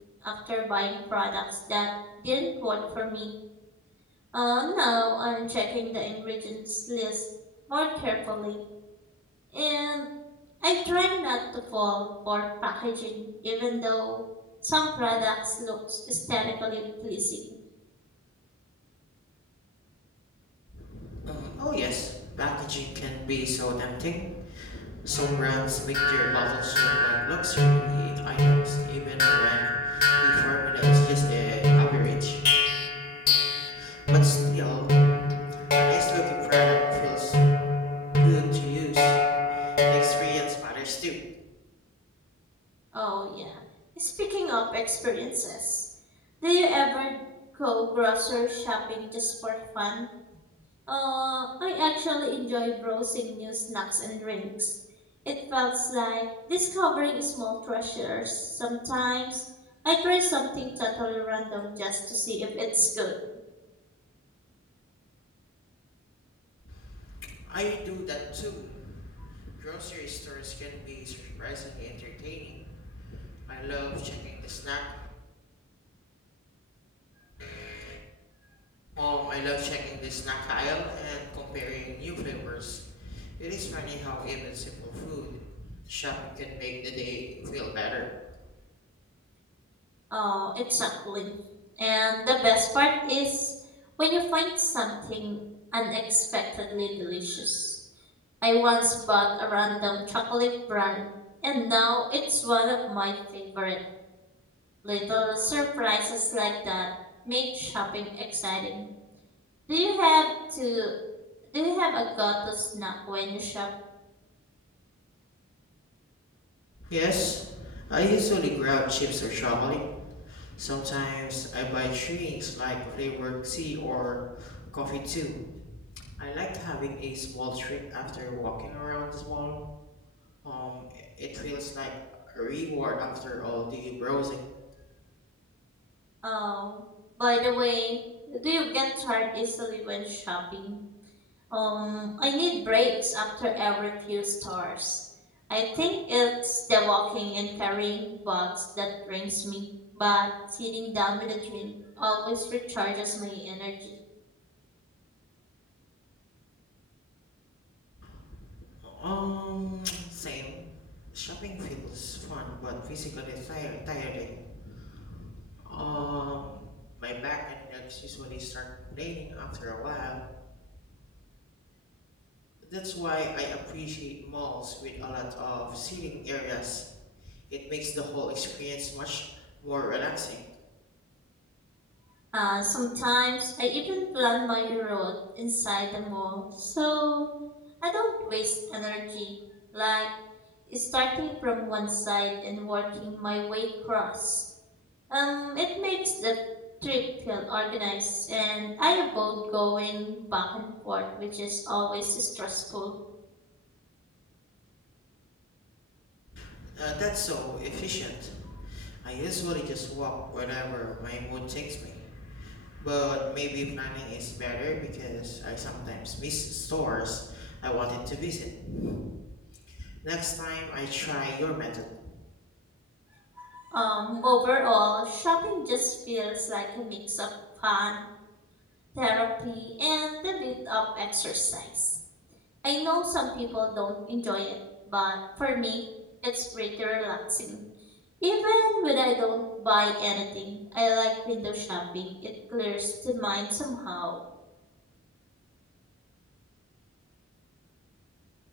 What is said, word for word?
after buying products that didn't work for me. Um, now I'm checking the ingredients list more carefully, and I try not to fall for packaging even though some products look aesthetically pleasing. Um, oh yes, packaging can be so tempting. Some brands make their bottles look like luxury items, even when the formula is just uh, average. But still, a nice looking product feels good to use. The experience matters too. Oh, yeah. Speaking of experiences, do you ever go grocery shopping just for fun? Uh, I actually enjoy browsing new snacks and drinks. It felt like discovering small treasures. Sometimes I try something totally random just to see if it's good. I do that too. Grocery stores can be surprisingly entertaining. I love checking the snack. Um, I love checking the snack aisle and comparing new flavors. It is funny how even simple food shopping can make the day feel better. Oh, exactly. And the best part is when you find something unexpectedly delicious. I once bought a random chocolate brand, and now it's one of my favorite. Little surprises like that make shopping exciting. Do you have to do you have a go-to snack when you shop? Yes, I usually grab chips or chocolate. Sometimes I buy drinks like flavored tea or coffee too. I like having a small treat after walking around the mall. Um, it feels like a reward after all the browsing. Um, by the way, do you get tired easily when shopping? Um, I need breaks after every few stores. I think it's the walking and carrying bags that drains me, but sitting down with a drink always recharges my energy. Um, same. Shopping feels fun but physically tire- tiring. Um, my back and legs usually start complaining after a while. That's why I appreciate malls with a lot of seating areas. It makes the whole experience much more relaxing. Uh, sometimes I even plan my route inside the mall so I don't waste energy, like starting from one side and working my way across. Um, it makes the trip feel organized and I avoid going back and forth, which is always stressful. Uh, that's so efficient. I usually just walk wherever my mood takes me. But maybe planning is better because I sometimes miss stores I wanted to visit. Next time I try your method. Um, overall, shopping just feels like a mix of fun, therapy, and a bit of exercise. I know some people don't enjoy it, but for me, it's pretty relaxing. Even when I don't buy anything, I like window shopping. It clears the mind somehow.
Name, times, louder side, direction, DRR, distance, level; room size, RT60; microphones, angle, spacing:
voice 1, 0.2-1.9 2.2-3.3 4.3-7.2 7.7-8.6 9.5-10.0 10.6-11.4 11.7-14.2 14.6-17.6 42.9-43.6 44.0-45.8 46.4-47.2 47.6-50.1 50.9-54.7 55.3-59.4 59.8-63.1 90.1-91.3 91.8-93.5 94.0-95.4 95.7-97.8 98.4-101.1 101.4-103.8 104.8-106.9 107.2-108.9 109.7-110.9 111.5-113.7 136.2-136.8 137.2-138.0 138.3-140.8 141.5-145.0 145.5-149.6 150.0-150.3 150.6-153.9 182.3-187.3 187.8-189.3 189.7-190.1 190.7-194.4 195.1-196.4 196.8-202.9 223.4-227.3 227.6-228.0 228.9-231.9 232.6-234.6 234.9-235.8 236.2-237.6 238.2-242.1 242.5-244.2, left 1 dB, 10° right, -3 dB, 3.9 m, -28 dB
voice 2, 20.7-32.4 33.7-35.2 35.5-37.7 38.2-39.2 39.5-41.2 66.7-75.1 77.4-78.0 79.0-88.1 116.8-129.6 130.4-131.9 132.3-134.4 158.0-158.2 158.8-160.8 161.1-168.6 168.9-170.3 172.6-176.9 177.2-180.4 206.3-219.2 219.7-222.1, left 2 dB, 75° left, -3 dB, 5.3 m, -33 dB
sound 1, 25.1-33.8 34.1-40.5, left 2 dB, 45° left, 1.8 m, -24 dB
27.0 x 15.0 x 2.2 m, 1.1 s
head